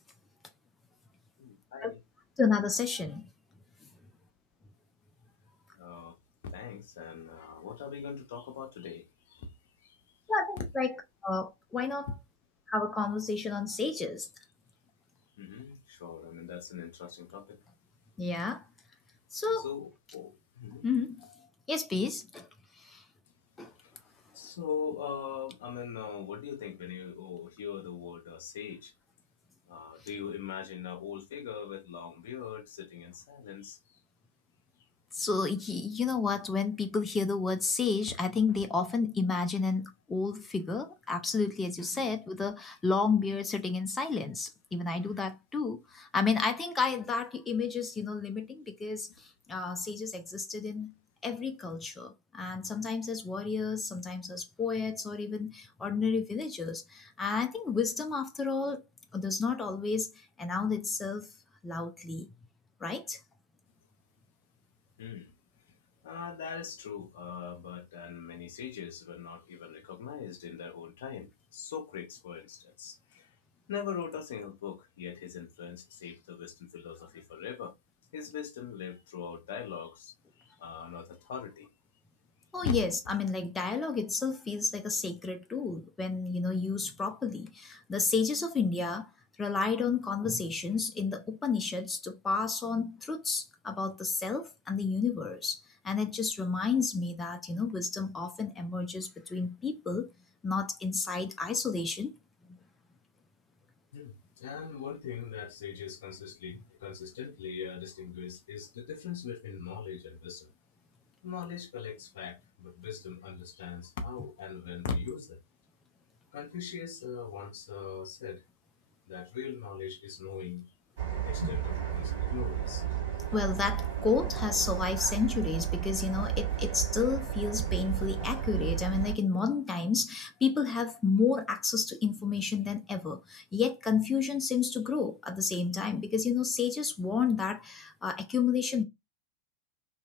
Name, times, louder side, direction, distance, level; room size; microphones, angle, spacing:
voice 1, 1.4-2.0 5.8-6.2 6.4-9.5 15.4-17.6 19.5-20.3 20.6-20.9 24.3-28.9 29.7-33.8 41.9-42.0 65.0-65.3 66.0-73.2 73.7-77.7 78.1-80.1 80.6-81.7 82.6-82.8 103.9-110.5 111.2-115.4 116.3-118.4 119.1-120.7 121.1-122.8, left 7 dB, 55° left, 0.6 m, -41 dB
voice 2, 2.4-3.2 10.3-12.1 12.7-14.3 18.2-18.6 19.3-19.7 20.8-21.3 21.7-22.5 22.8-23.0 23.6-23.7 35.1-50.9 51.2-58.8 59.1-60.1 60.4-61.3 61.6-62.3 62.8-63.2 82.5-89.1 89.4-100.1 100.4-102.1 123.3-138.8, left 5 dB, 15° left, 0.5 m, -31 dB
sound 1, 121.0-129.1, right 10 dB, 55° right, 1.6 m, -32 dB
2.8 x 2.7 x 2.4 m
figure-of-eight pair, 90°, 0 cm